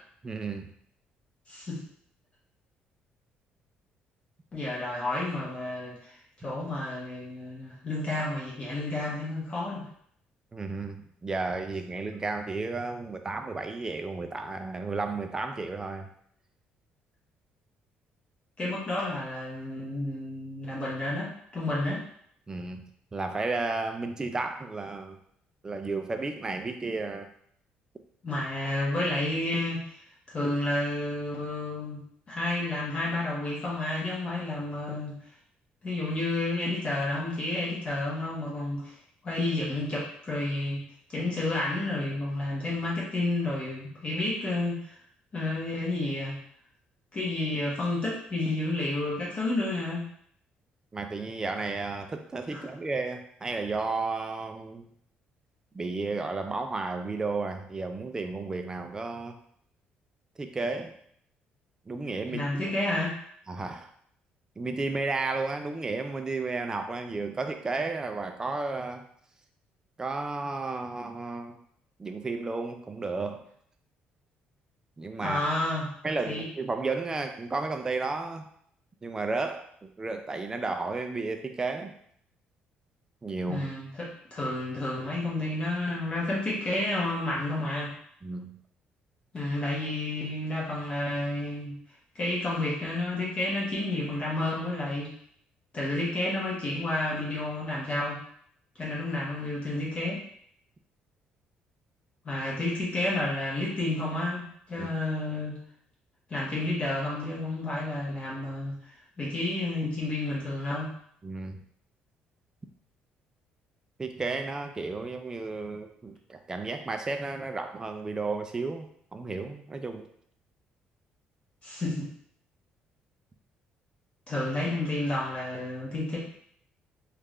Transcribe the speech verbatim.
Ừm. Giờ đòi hỏi mà, mà chỗ mà lương cao mà việc nhẹ lương cao nữa khó nè. Ừm hưm, giờ việc nhẹ lương cao chỉ có mười tám mười bảy triệu, mười tạ mười lăm mười tám triệu thôi. Cái mức đó là là, ừm, là bình rồi đó, trung bình á. Ừm, là phải, a, multitask là là vừa phải biết này biết kia. Mà với lại, ơ, thường là hai làm hai ba đầu việc không à, chứ hông phải làm, ờ thí dụ như editor là hông chỉ editor không đâu, mà còn quay dựng, chụp, rồi chỉnh sửa ảnh, rồi còn làm thêm marketing, rồi phải biết, ơ, ờ, cái gì, à, cái gì, à, phân tích vì dữ liệu rồi các thứ nữa nè. Mà tự nhiên dạo này, à, thích, ơ, thiết kế ghê, hay là do bị, gọi là, bão hòa video rồi, giờ muốn tìm công việc nào có thiết kế, đúng nghĩa Làm thiết kế hả? à, multimedia luôn á, đúng nghĩa multimedia học á, vừa có thiết kế và có, ơ, có dựng phim luôn cũng được. Nhưng mà À, mấy lần thì đi phỏng vấn á cũng có mấy công ty đó, nhưng mà rớt, rớt tại vì nó đòi hỏi bia thiết kế. Nhiều. Ừm, thích thường thường mấy công ty nó nó thích thiết kế, ơ, mạnh không à. Ừm. Ừm, tại vì đa phần là cái công việc đó nó thiết kế nó chiếm nhiều phần trăm hơn, với lại từ thiết kế nó mới chuyển qua video nó làm sau, cho nên lúc nào cũng ưu tiên thiết kế. Mà thiết thiết kế là là lead team không á, chứ Ừm. làm team leader không chứ hông phải là làm, ờ, vị trí chuyên viên bình thường đâu. Ừm. Thiết kế nó, kiểu, giống như cảm cảm giác mindset nó nó rộng hơn video xíu, hổng hiểu, nói chung Thường thấy thông tin toàn là thiết kế.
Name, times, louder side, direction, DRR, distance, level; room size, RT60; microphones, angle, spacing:
voice 1, 0.2-0.7 10.5-16.1 22.5-22.8 23.1-25.2 25.6-27.3 50.9-54.9 55.7-59.4 60.4-61.0 61.9-62.6 63.5-63.9 64.6-69.1 70.0-71.6 72.0-73.5 75.0-75.4 76.0-78.5 79.0-82.0 83.2-83.6 88.2-88.6 104.8-104.9 111.2-111.6 114.0-120.1, right 3 dB, 20° right, 6 dB, 0.4 m, -33 dB
voice 2, 1.5-1.8 4.5-6.0 6.4-9.9 18.6-22.0 28.2-30.0 30.3-35.1 35.8-38.9 39.2-40.8 41.1-44.9 45.3-46.3 47.1-50.1 52.5-52.6 62.3-63.1 75.2-75.9 76.3-76.4 83.5-87.9 89.3-91.7 92.1-95.1 95.7-98.2 98.7-100.2 102.2-105.6 106.3-108.7 109.2-110.9 121.6-122.1 124.3-126.2, left 2 dB, 35° left, -6 dB, 1.1 m, -30 dB
3.5 x 2.4 x 3.2 m, 0.65 s
cardioid pair, 120°, 3 cm